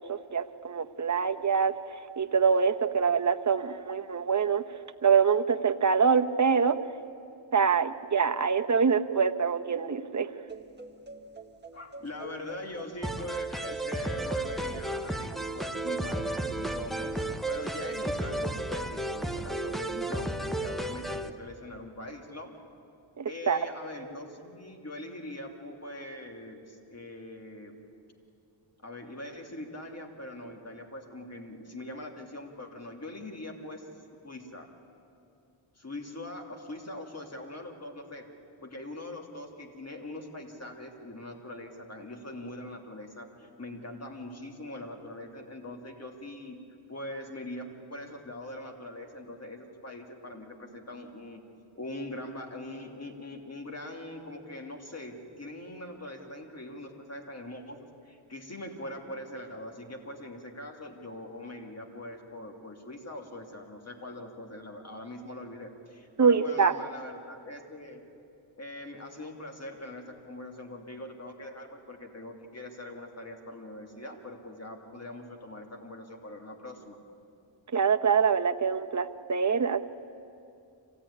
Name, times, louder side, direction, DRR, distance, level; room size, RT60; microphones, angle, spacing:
voice 1, 0.0-1.7 2.2-4.6 5.0-6.8 7.5-10.3 23.2-23.6 66.2-66.8 77.7-79.8, right 6 dB, 35° right, 6 dB, 1.0 m, -25 dB
sound 1, 10.5-18.6, right 3 dB, 20° right, 1.5 m, -46 dB
voice 2, 11.7-22.5 23.3-27.8 28.8-33.9 34.2-34.7 35.8-38.3 38.6-46.6 46.9-51.4 51.7-68.0 68.6-77.0, left 1 dB, 30° left, 3 dB, 2.9 m, -42 dB
sound 2, 13.0-21.3, right 1 dB, ahead, 1.1 m, -33 dB
25.0 x 16.5 x 10.0 m, 2.6 s
wide cardioid pair, 85°, 47 cm